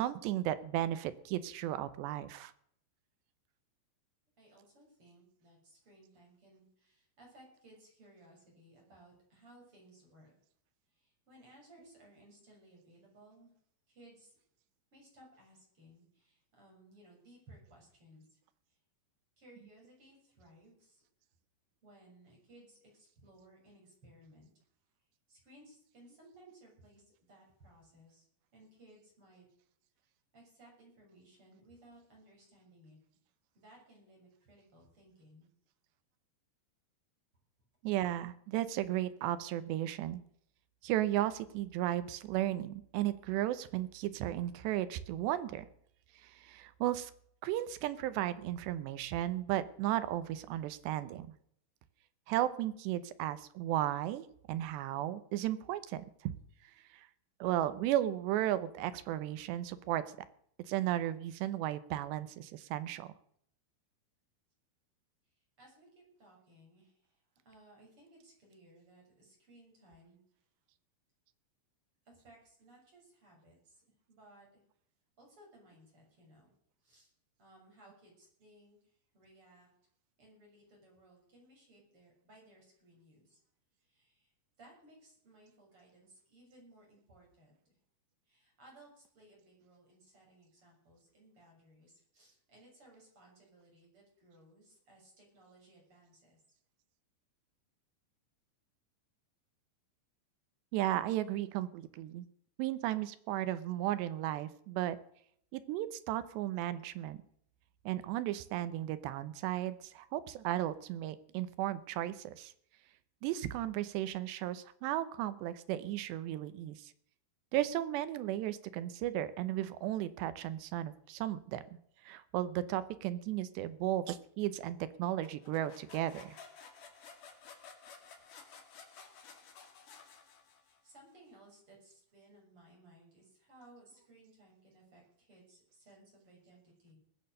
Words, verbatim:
something that benefit kids throughout life. I also think that screen time can affect kids' curiosity about how things work. When answers are instantly available, kids may stop asking, um, you know, deeper questions. Curiosity thrives when kids explore and experiment. Screens can sometimes replace that process, and kids might accept information without understanding it. That can limit critical thinking. Yeah, that's a great observation. Curiosity drives learning, and it grows when kids are encouraged to wonder. Well, screens can provide information, but not always understanding. Helping kids ask why and how is important. Well, real world exploration supports that. It's another reason why balance is essential. As we keep talking, uh, I think it's clear that screen time affects not just habits, but also the mindset, you know. Um, how kids think, react, and relate to the world can be shaped their, by their screen use. That makes mindful guidance even more important. Adults play a big role in setting examples and boundaries, and it's a responsibility that grows as technology advances. Yeah, I agree completely. Screen time is part of modern life, but it needs thoughtful management, and understanding the downsides helps adults make informed choices. This conversation shows how complex the issue really is. There's so many layers to consider, and we've only touched on some of, some of them. Well, the topic continues to evolve as kids and technology grow together. Something else that's been on my mind is how screen time can affect kids' sense of identity.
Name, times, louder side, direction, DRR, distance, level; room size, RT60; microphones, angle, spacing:
voice 1, 0.0-2.5 37.8-40.2 40.8-45.7 46.2-47.1 47.4-51.3 52.3-56.3 56.9-57.1 57.4-60.0 60.7-63.1 100.7-102.2 102.6-105.0 105.5-107.2 107.9-112.5 113.2-116.9 117.5-121.6 122.0-126.4, right 13 dB, 80° right, 14 dB, 2.9 m, -35 dB
voice 2, 4.4-10.3 10.9-13.5 13.9-14.4 14.9-18.4 18.7-18.8 19.4-21.0 21.8-24.5 25.3-28.3 28.5-29.5 30.3-33.0 33.5-35.5 65.6-70.2 72.1-73.8 74.1-74.6 75.2-76.5 76.8-77.1 77.4-79.7 80.2-83.4 83.8-84.3 84.6-87.8 88.3-96.4 130.6-137.0, right 1 dB, 30° right, -2 dB, 7.4 m, -61 dB
sound 1, 125.2-130.9, left 5 dB, 50° left, 3.3 m, -54 dB
19.5 x 9.0 x 6.6 m, 0.67 s
omnidirectional pair, 5.3 m